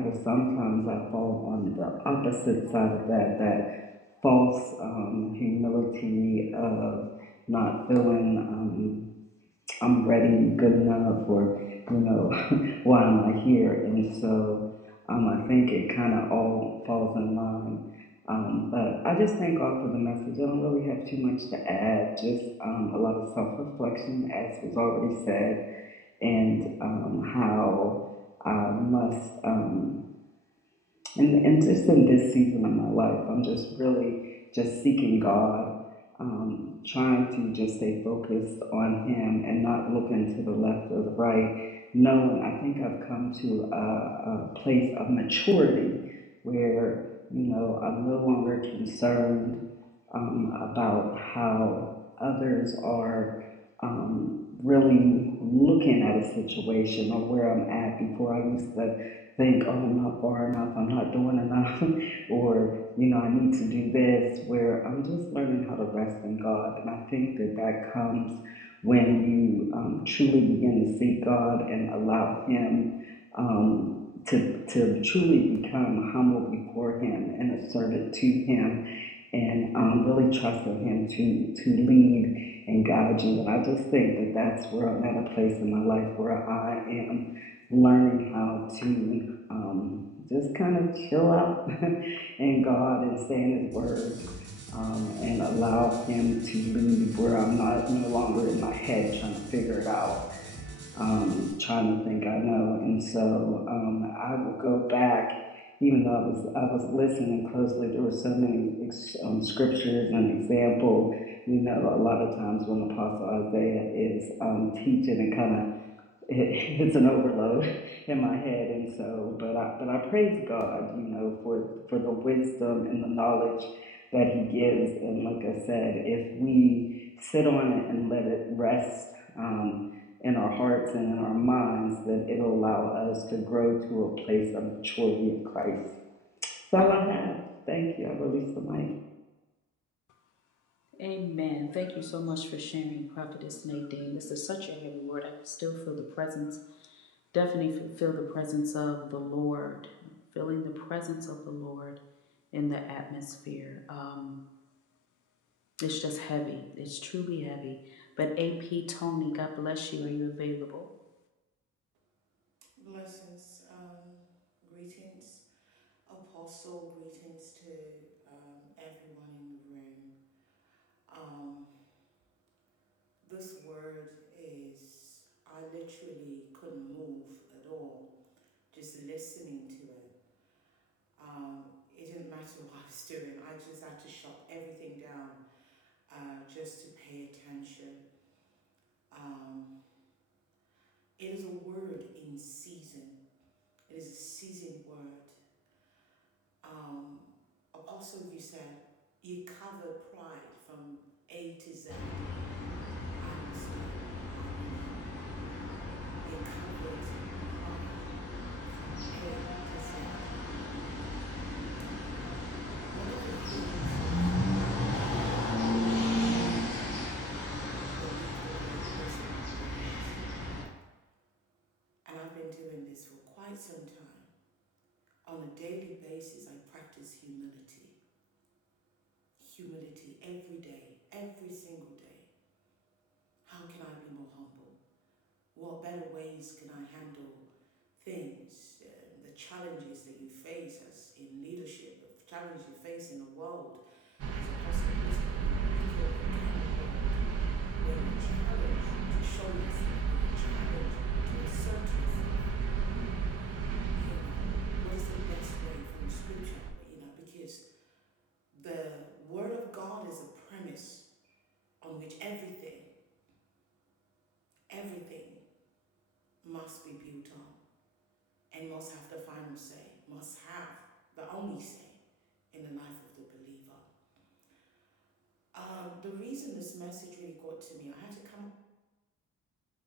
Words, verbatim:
Sometimes I fall on the opposite side of that, that false um, humility of not feeling um, I'm ready, good enough, or, you know, why am I here? And so um, I think it kind of all falls in line. Um, but I just thank God for the message. I don't really have too much to add, just um, a lot of self-reflection, as was already said, and um, how I must, um, and, and just in this season of my life, I'm just really just seeking God, um, trying to just stay focused on Him and not looking to the left or the right, knowing I think I've come to a, a place of maturity where, you know, I'm no longer concerned um, about how others are um, really looking at a situation or where I'm at. Before I used to think, oh, I'm not far enough, I'm not doing enough, or, you know, I need to do this, where I'm just learning how to rest in God. And I think that that comes when you um, truly begin to seek God and allow Him um, to, to truly become humble before Him and a servant to Him, and um, really trusting Him to, to lead and guide you. And I just think that that's where I'm at a place in my life where I am learning how to um, just kind of chill out in God and stay in His Word, um, and allow Him to lead, where I'm not no longer in my head trying to figure it out, um, trying to think I know. And so um, I will go back, even though I was I was listening closely. There were so many um, scriptures and example. You know, a lot of times when Apostle Isaiah is um, teaching, and kind of it, it's an overload in my head. And so, but I but I praise God, you know, for for the wisdom and the knowledge that He gives. And like I said, if we sit on it and let it rest um, in our hearts and in our minds, then it'll allow us to grow to a place of maturity in Christ. That's all I have. Thank you. I release the mic. Amen. Thank you so much for sharing, Prophetess Nadine. This is such a heavy word. I still feel the presence, definitely feel the presence of the Lord, feeling the presence of the Lord in the atmosphere. Um, it's just heavy. It's truly heavy. But A P Tony, God bless you. Are you available? Blessings, um, greetings, Apostle, greetings to um, everyone in the room. Um, this word is, I literally couldn't move at all, just listening to it. Um, it didn't matter what I was doing, I just had to shut everything down uh, just to pay attention. Um, it is a word in season. It is a seasoned word. Um, Apostle, you said you covered pride from A to Z. And you covered pride from A to Z. One of the things doing this for quite some time. On a daily basis, I practice humility. Humility every day, every single day. How can I be more humble? What better ways can I handle things, uh, the challenges that you face as in leadership, the challenges you face in the world, as a possibility when you challenge to show yourself, challenge to assert yourself. What is the best way from scripture? You know, because the word of God is a premise on which everything, everything must be built on, and must have the final say, must have the only say in the life of the believer. Um, the reason this message really got to me, I had to come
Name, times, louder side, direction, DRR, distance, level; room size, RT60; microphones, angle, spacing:
voice 1, 0.0-3.8 4.2-7.0 7.5-9.1 9.8-14.6 15.1-17.8 18.3-21.3 21.7-27.9 28.4-29.2 29.4-30.0 31.2-35.7 36.2-38.4 38.7-46.9 47.3-49.6 50.1-51.8 52.2-53.3 53.8-62.7 63.0-73.9 74.3-89.2 89.5-90.0 90.3-94.2 94.7-100.4 100.9-105.2 105.8-115.6 116.3-123.5 123.8-128.8 129.1-129.8 130.2-135.7 136.7-137.4 137.7-138.9, equal, 10° left, -1 dB, 0.8 m, -26 dB
sound 1, 93.7-101.5, right 3 dB, 35° right, 0.9 m, -42 dB
voice 2, 140.9-147.1 147.3-151.9 152.5-154.4 155.8-160.9, left 5 dB, 80° left, 6 dB, 0.5 m, -34 dB
voice 3, 162.8-164.2 164.7-165.4 166.1-170.1 171.1-171.7 173.3-175.2 175.5-178.0 178.7-180.1 181.2-185.3 186.1-188.0 189.1-189.7 191.2-193.1 193.9-195.2 196.6-197.2 197.9-198.7 199.2-201.0 201.3-202.1 203.2-203.9 204.3-204.9 206.2-207.0 207.5-208.0 208.8-209.4 209.7-210.2 212.8-214.1 214.9-215.5 218.0-220.2 222.1-223.0 223.4-224.2 225.3-227.6 229.5-230.8 231.1-232.1 233.5-234.7 235.6-237.4 238.1-241.9 242.3-243.7 244.3-247.1 247.8-248.9 249.2-251.0 251.3-252.3 254.0-257.6 258.5-261.0 261.8-262.8 264.7-265.3 266.4-267.5 268.5-270.7 271.2-271.8 272.5-273.8 275.5-278.4, right 3 dB, 80° right, 0 dB, 1.0 m, -46 dB
sound 2, 201.9-220.6, left 1 dB, 50° left, 1.0 m, -35 dB
sound 3, 244.2-256.7, right 5 dB, 55° right, 0.5 m, -32 dB
3.7 x 2.8 x 4.0 m, 1.1 s
cardioid pair, 90°, 30 cm